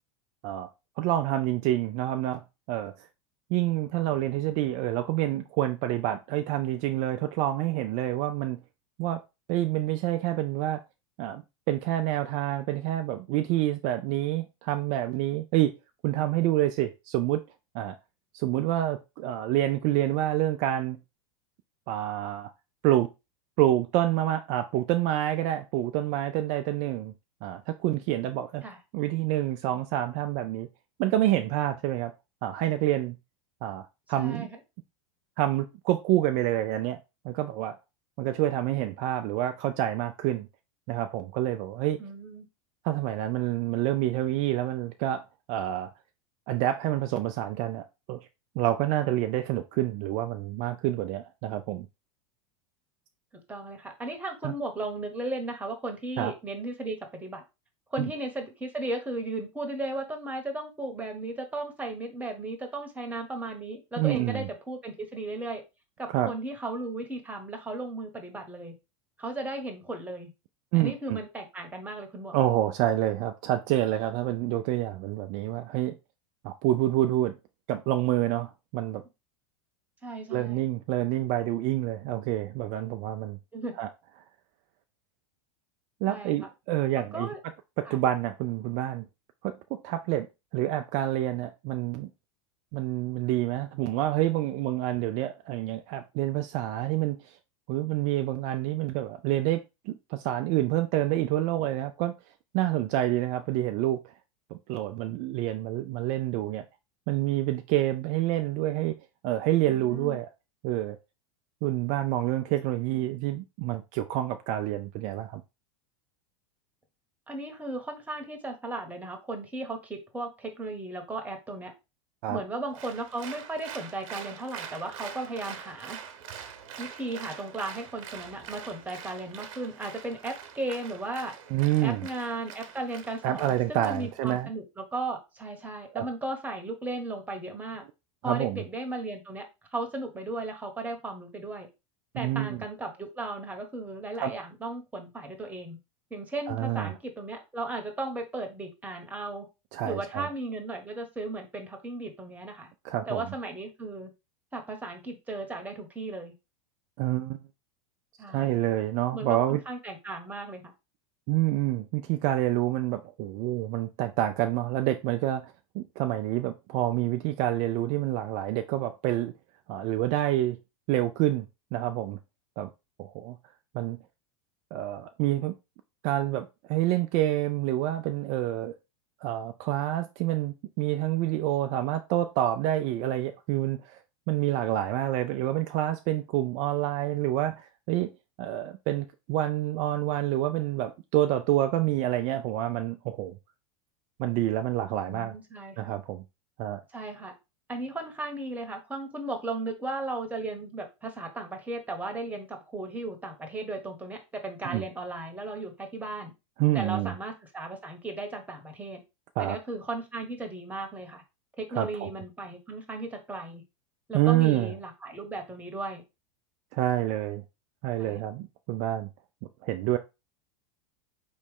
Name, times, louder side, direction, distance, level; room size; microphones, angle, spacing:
voice 1, 1.0-2.4 2.7-3.1 3.5-8.6 9.0-9.2 9.5-10.8 11.2-15.7 16.0-17.4 17.7-18.0 18.3-21.0 21.9-22.5 22.8-23.1 23.6-27.1 27.4-28.6 28.9-30.7 31.0-32.1 32.4-33.2 33.6-34.5 35.4-37.0 37.2-37.8 38.2-40.5 40.9-42.0 42.8-45.2 45.5-45.9 46.5-48.2 48.6-51.9 54.4-54.5 56.2-56.3 58.0-58.1 64.0-64.5 66.1-66.3 70.7-71.2 72.3-76.0 76.4-77.4 77.7-79.0 80.3-83.4 83.8-83.9 86.0-87.3 87.8-89.1 89.4-90.3 90.5-92.1 92.7-97.4 97.7-102.1 102.5-104.0 104.5-106.6 107.1-109.0 109.2-110.3 110.6-111.0 111.6-115.4 122.2-122.4 131.5-132.1 133.2-134.5 136.0-136.1 138.2-138.6 142.1-142.7 144.2-144.3 146.5-146.9 149.7-150.3 152.8-153.2 157.0-157.4 158.3-159.6 161.3-169.3 169.7-170.6 170.9-172.2 172.6-172.7 173.0-173.4 173.7-174.0 174.7-175.5 176.0-178.7 179.2-184.0 184.3-188.1 188.4-193.4 194.2-195.3 195.8-196.2 196.6-196.8 204.6-204.8 206.6-207.1 209.4-209.6 211.7-212.1 214.1-214.7 216.7-217.4 217.8-219.1 219.6-220.0, right 14 dB, 50° right, 0.4 m, -27 dB
voice 2, 34.2-34.6 42.0-42.5 53.5-57.4 57.9-65.6 66.0-68.7 69.2-70.3 70.7-72.3 80.0-80.7 83.5-83.7 86.1-86.5 87.1-87.4 87.9-88.0 109.7-110.2 112.9-113.0 117.3-121.7 122.3-126.0 126.8-131.3 131.8-137.8 138.2-139.5 139.7-141.7 142.1-145.8 146.1-149.5 149.8-152.7 153.1-154.1 154.5-156.3 158.2-158.6 159.1-160.6 195.1-195.9 196.9-197.3 197.7-206.3 206.7-209.0 209.4-211.2 211.6-213.6 214.1-216.0 218.0-218.2, right 2 dB, 10° right, 1.1 m, -36 dB
Applause, 122.7-134.4, right 8 dB, 65° right, 1.0 m, -44 dB
4.2 x 3.1 x 3.5 m
hypercardioid pair, 110°, 17 cm